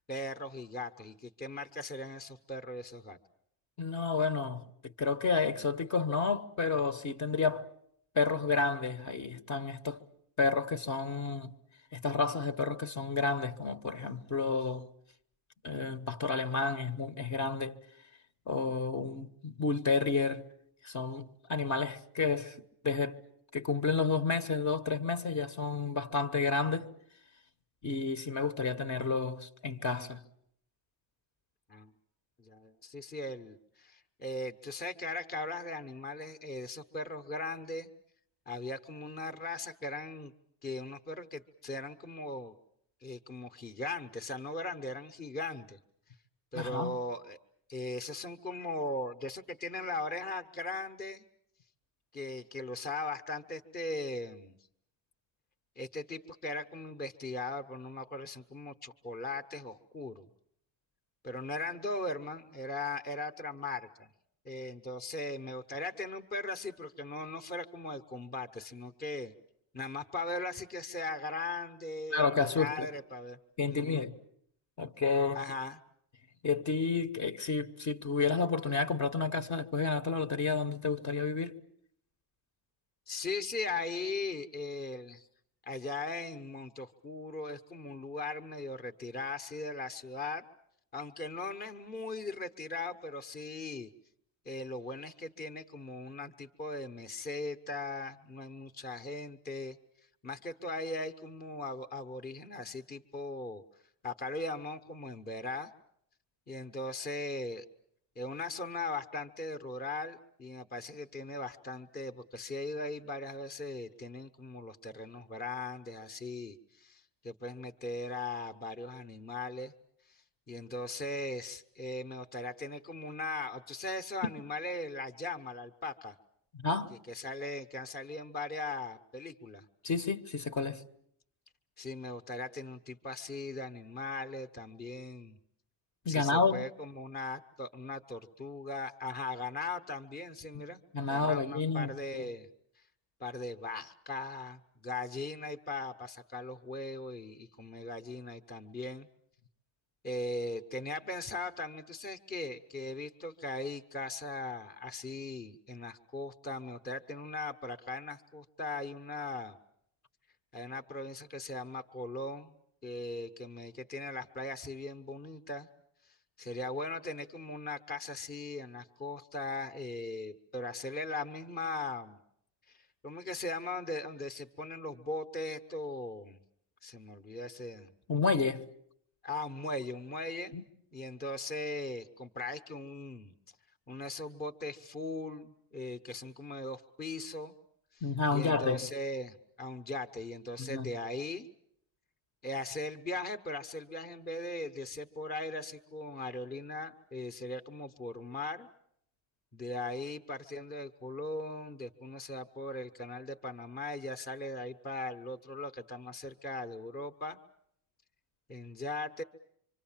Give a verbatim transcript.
perros y gatos. ¿Y qué, qué marca serían esos perros y esos gatos? No, bueno, creo que exóticos no, pero sí tendría perros grandes. Ahí están estos perros que son, estas razas de perros que son grandes, como por ejemplo eh, el pastor alemán es, mu- es grande, o un bull terrier. Son animales que es- desde que cumplen los dos meses, dos, tres meses, ya son bastante grandes y sí me gustaría tenerlos en casa. Ah, ya, sí, sí, el, eh, tú sabes que ahora que hablas de animales, eh, de esos perros grandes, había como una raza que eran, que unos perros que eran como, eh, como gigantes, o sea, no grandes, eran gigantes, Ajá. pero eh, eh, esos son como, de esos que tienen la oreja grande, que, que lo usaba bastante este, este tipo que era como investigador, pero no me acuerdo, son como chocolates oscuros, pero no eran Doberman, era, era otra marca. Eh, entonces, me gustaría tener un perro así, pero que no, no fuera como de combate, sino que nada más para verlo así que sea grande, Claro que que asuste, ladre, para ver. que Ujú. intimide. Ok. Ajá. Y a ti, que si, si tuvieras la oportunidad de comprarte una casa después de ganarte la lotería, ¿dónde te gustaría vivir? Sí, sí, ahí, eh, allá en Montoscuro es como un lugar medio retirado así de la ciudad, aunque no, no es muy retirado, pero sí, eh, lo bueno es que tiene como un tipo de meseta, no hay mucha gente, más que todo ahí hay como abo- aborígenes, así tipo, acá lo llamamos como en Verá, y entonces es una zona bastante rural y me parece que tiene bastante, porque sí he ido ahí varias veces, tienen como los terrenos grandes, así, que puedes meter a varios animales. Y entonces eh, me gustaría tener como una, entonces esos animales, la llama, la alpaca, que, Ajá. que sale, que han salido en varias películas. Sí, sí, sí sé cuál es. Sí, me gustaría tener un tipo así de animales también. Si se puede, Ganado, como una, to- una tortuga. Ajá, ganado también, sí, mira. ganado, Ganado, una gallina. par de, par de vacas, gallina y para sacar los huevos y, y comer gallina y también. Eh, tenía pensado también, tú sabes que, que he visto que hay casas así en las costas. Me gustaría tener una, por acá en las costas hay una hay una provincia que se llama Colón, que, que, me, que tiene las playas así bien bonitas. Sería bueno tener como una casa así en las costas, eh, pero hacerle la misma, ¿cómo es que se llama? Donde, donde se ponen los botes, esto, se me olvida ese, Un muelle. ah, un muelle, un muelle, y entonces compráis que un, uno de esos botes full, eh, que son como de dos pisos, Ajá, y un yate. entonces a un yate, y entonces de Ajá. ahí eh, hacer el viaje, pero hacer el viaje en vez de, de ser por aire así con aerolínea, eh, sería como por mar, de ahí partiendo de Colón, después uno se va por el canal de Panamá y ya sale de ahí para el otro lado que está más cerca de Europa, en yate.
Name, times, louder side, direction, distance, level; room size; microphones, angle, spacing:
voice 1, 0.1-3.2 31.7-31.9 32.4-37.9 38.5-40.3 40.6-42.6 43.0-45.8 46.5-47.4 47.7-51.2 52.1-54.5 55.8-60.3 61.2-64.1 64.4-69.3 69.7-73.4 73.7-74.1 75.3-75.8 83.1-85.3 85.7-90.4 90.9-93.9 94.4-99.8 100.2-103.6 104.0-105.7 106.5-107.6 108.2-119.7 120.1-126.1 127.1-129.6 131.8-135.4 136.1-140.8 141.1-142.5 143.2-149.1 150.0-159.6 160.5-162.5 162.8-165.7 166.4-172.2 172.7-176.4 176.8-177.9 179.2-180.5 180.9-183.3 183.9-187.5 187.9-191.5 192.4-198.7 199.5-207.4 208.5-209.2, left 2 dB, 25° left, 1.1 m, -39 dB
voice 2, 3.8-7.7 8.1-10.0 10.4-11.5 11.9-14.9 15.6-17.8 18.5-20.4 20.8-22.6 22.8-23.2 23.5-26.9 27.8-30.2 46.5-47.0 72.1-72.9 73.6-74.1 74.8-75.4 76.4-81.5 126.5-127.0 129.8-130.8 136.0-136.6 140.9-142.3 178.1-178.7 180.5-180.6 188.0-188.8 190.6-190.9, left 5 dB, 45° left, 1.4 m, -30 dB
25.5 x 25.5 x 7.5 m
cardioid pair, 110°, 41 cm